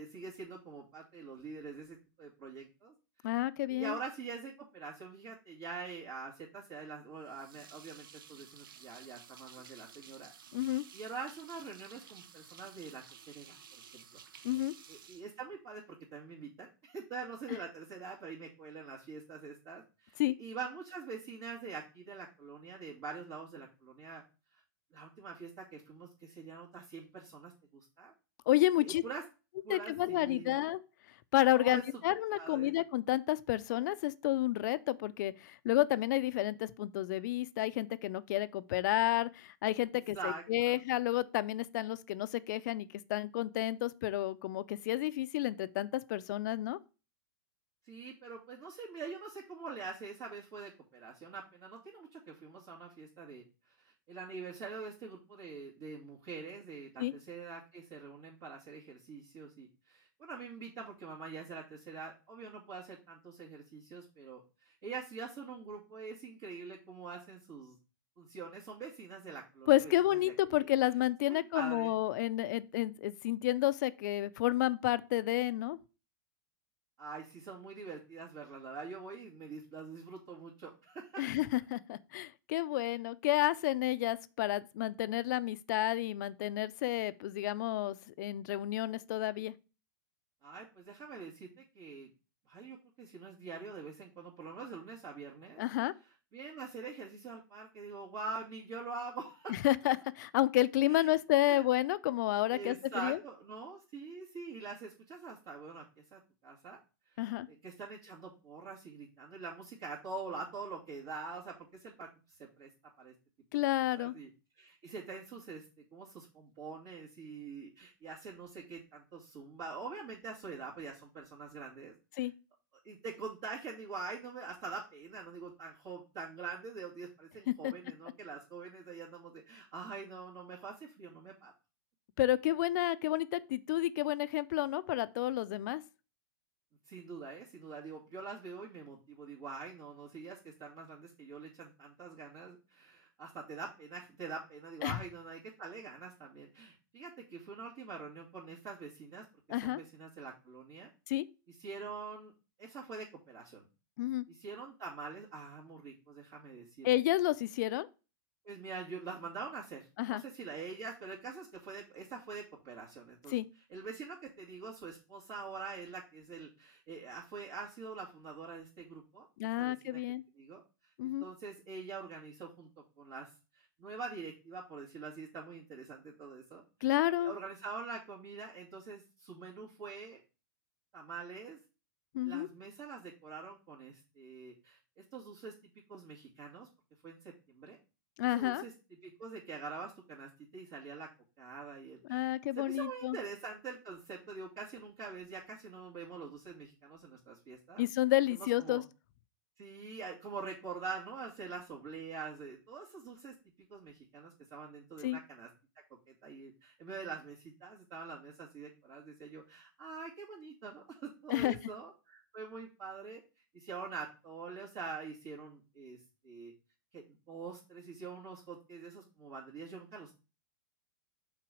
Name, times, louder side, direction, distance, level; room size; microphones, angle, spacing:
voice 1, 0.0-2.9 3.2-10.3 10.6-13.6 13.8-14.2 14.9-24.2 24.5-24.6 24.9-28.1 28.7-29.2 29.6-30.6 31.5-32.0 32.4-32.8 40.1-40.8 47.8-67.8 68.2-70.7 71.3-71.9 77.0-81.2 90.4-92.1 92.5-95.6 96.3-99.5 100.9-101.1 101.5-101.6 102.5-106.8 107.1-107.2 107.5-112.7 113.0-113.1 113.5-113.7 114.0-114.3 114.6-122.3 122.8-131.5 136.9-149.3 149.6-150.9 151.5-152.3 152.6-153.7 154.3-156.9 158.4-163.3 163.7-169.3 169.6-170.0 170.3-170.6 171.0-180.2 180.9-181.6 182.2-186.7 187.0-187.8 188.2-188.7 189.0-191.1 191.4-197.9 198.3-198.8 199.6-203.3 203.7-205.5 206.1-213.2 213.5-216.5 216.9-220.1, right 5 dB, 45° right, 2.4 m, -45 dB
voice 2, 3.2-4.0 10.5-10.9 14.4-14.7 20.2-20.4 28.5-29.0 29.7-30.8 31.3-46.8 57.0-57.1 69.7-75.8 81.2-89.5 95.6-95.9 99.5-103.2 107.2-107.5 113.5-114.1 122.2-122.3 127.5-127.7 132.2-135.8 144.8-145.0 149.5-149.8 151.1-151.2 154.0-154.3 156.8-157.9 160.0-160.2 163.3-163.5 169.4-170.2 171.0-171.3 176.8-177.3 182.1-182.5 188.2-188.6 192.1-193.2 197.8-198.8 205.0-205.2 211.3-211.6, left 15 dB, 60° left, 0.5 m, -31 dB
sound 1, 7.2-16.0, right 8 dB, 85° right, 0.7 m, -55 dB
5.9 x 4.1 x 6.2 m
hypercardioid pair, 135°, 11 cm